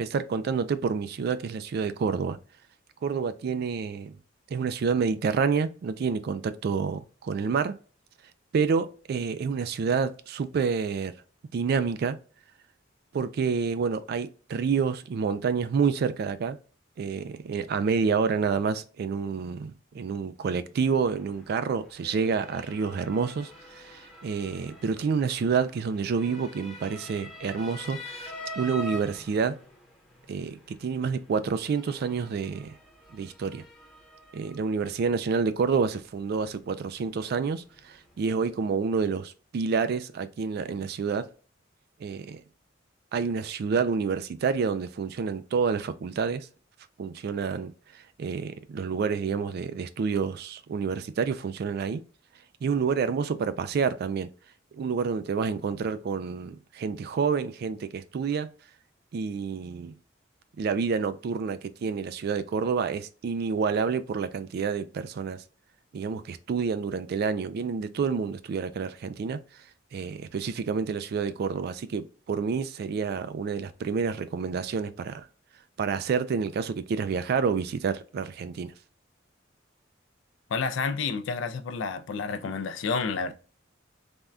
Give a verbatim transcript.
estar contándote por mi ciudad, que es la ciudad de Córdoba. Córdoba tiene, es una ciudad mediterránea, no tiene contacto con el mar, pero eh, es una ciudad súper dinámica porque, bueno, hay ríos y montañas muy cerca de acá, eh, a media hora nada más en un, en un colectivo, en un carro, se llega a ríos hermosos, eh, pero tiene una ciudad que es donde yo vivo, que me parece hermoso, una universidad eh, que tiene más de cuatrocientos años de, de historia. Eh, la Universidad Nacional de Córdoba se fundó hace cuatrocientos años y es hoy como uno de los pilares aquí en la, en la ciudad. Eh, hay una ciudad universitaria donde funcionan todas las facultades, funcionan eh, los lugares, digamos, de, de estudios universitarios, funcionan ahí. Y es un lugar hermoso para pasear también. Un lugar donde te vas a encontrar con gente joven, gente que estudia, y la vida nocturna que tiene la ciudad de Córdoba es inigualable por la cantidad de personas, digamos, que estudian durante el año. Vienen de todo el mundo a estudiar acá en Argentina, eh, específicamente la ciudad de Córdoba. Así que por mí sería una de las primeras recomendaciones para, para hacerte en el caso que quieras viajar o visitar la Argentina. Hola Santi, muchas gracias por la, por la recomendación. La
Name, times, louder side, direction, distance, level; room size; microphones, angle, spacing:
voice 1, 0.0-2.4 3.0-4.2 4.5-7.8 8.5-11.1 11.5-12.2 13.1-16.6 17.0-29.6 30.3-32.8 33.1-33.6 34.3-41.3 42.0-42.4 43.1-46.5 47.0-52.0 52.6-54.3 54.7-58.5 59.1-60.0 60.6-65.4 65.9-69.4 69.9-75.3 75.8-78.7, right 5 dB, 55° right, 0.3 m, -28 dB
Motor vehicle (road) / Siren, 20.8-38.2, equal, ahead, 0.7 m, -46 dB
voice 2, 80.5-83.3, left 5 dB, 70° left, 0.4 m, -30 dB
3.4 x 2.2 x 2.5 m
head